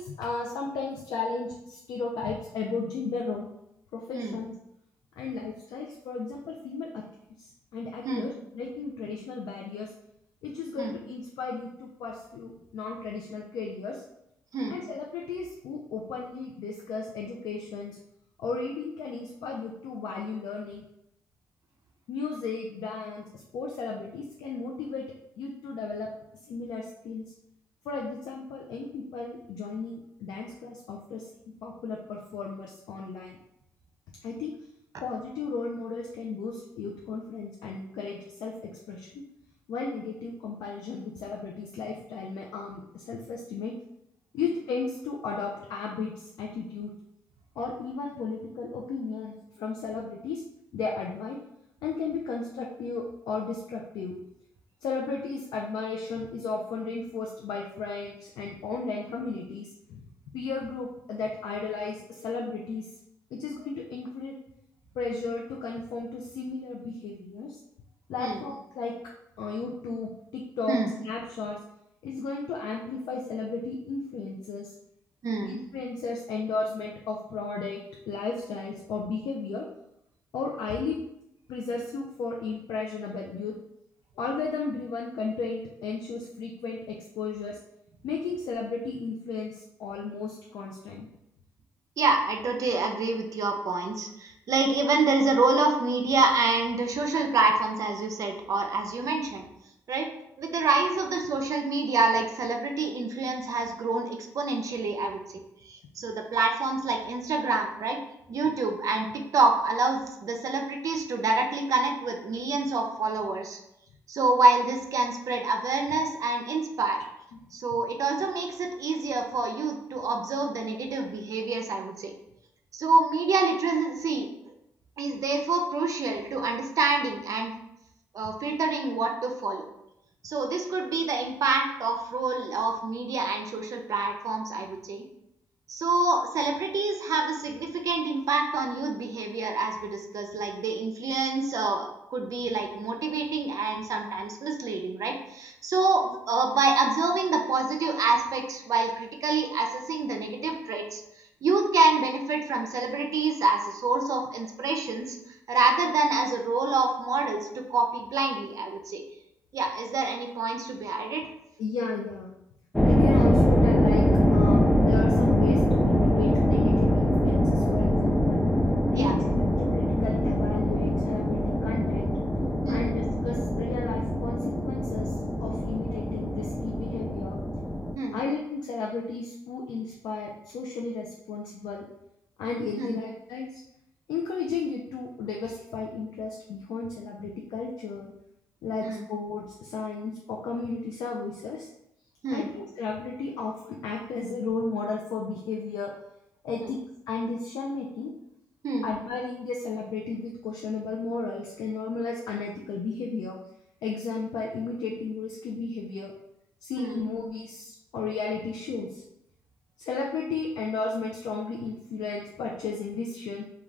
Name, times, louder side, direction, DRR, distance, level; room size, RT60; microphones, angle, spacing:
voice 1, 0.0-3.5 3.9-4.5 5.2-7.0 7.4-9.9 10.4-14.0 14.7-18.0 18.4-20.8 22.1-25.0 25.4-26.1 26.5-27.2 27.9-31.3 31.6-33.4 34.2-34.5 35.0-39.2 39.7-43.7 44.3-46.9 47.6-50.4 50.7-51.4 51.8-54.1 54.8-60.0 60.3-62.9 63.3-64.3 65.0-67.6 68.1-68.9 69.4-70.8 71.0-71.6 72.0-74.7 75.4-77.8 78.1-79.7 80.3-81.0 81.5-83.5 84.2-87.6 88.0-91.1 115.9-116.0 161.6-162.3 162.8-164.0 164.3-168.4 168.9-172.1 172.7-177.4 178.1-181.8 182.4-183.6 184.1-188.1 188.6-191.7 192.3-195.9 196.4-196.8 197.1-198.1 198.8-203.4 203.8-206.1 206.6-209.0 209.8-213.4, left 4 dB, 80° left, 0 dB, 0.3 m, -34 dB
voice 2, 75.2-75.5 92.0-99.4 99.9-100.1 100.4-105.2 105.7-108.0 108.3-113.6 114.1-117.0 117.5-122.1 122.7-124.3 125.0-127.6 128.1-129.7 130.2-135.0 135.7-151.0 151.4-155.2 155.5-159.0 159.5-161.3 168.9-169.1 172.6-172.9 177.9-178.2 182.8-183.0 188.8-189.0 192.2-192.5 196.6-196.7 198.6-198.9 206.8-207.0, right 3 dB, 60° right, 4 dB, 0.4 m, -27 dB
sound 1, 162.7-177.9, equal, 5° left, 0.4 m, -23 dB
2.4 x 2.2 x 3.2 m, 0.82 s
supercardioid pair, 60°, 7 cm